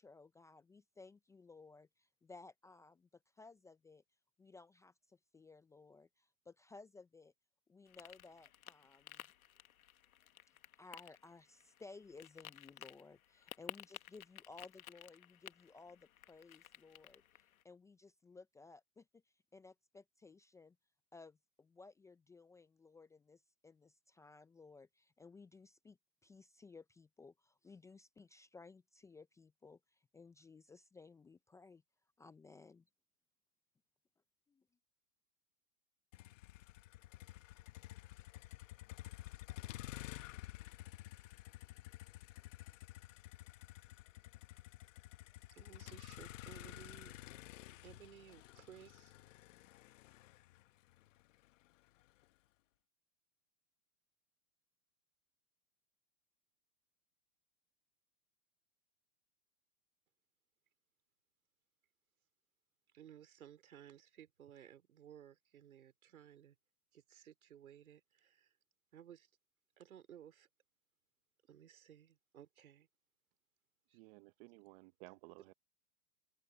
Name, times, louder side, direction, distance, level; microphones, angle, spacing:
voice 1, 0.0-4.0 4.4-7.3 7.7-9.3 10.8-20.8 21.1-26.0 26.2-31.8 32.2-32.8 34.5-34.7, left 3 dB, 5° left, 0.5 m, -58 dB
sound 1, 7.9-17.6, left 11 dB, 85° left, 1.7 m, -56 dB
Motor vehicle (road), 36.1-52.2, left 16 dB, 65° left, 1.0 m, -52 dB
voice 2, 45.5-47.2 47.8-49.1 62.9-66.6 66.9-68.6 68.9-69.3 69.8-70.5 71.4-72.9 73.9-74.0, right 10 dB, 85° right, 4.8 m, -58 dB
voice 3, 73.9-75.5, right 24 dB, 45° right, 1.1 m, -57 dB
hypercardioid pair, 125°, 42 cm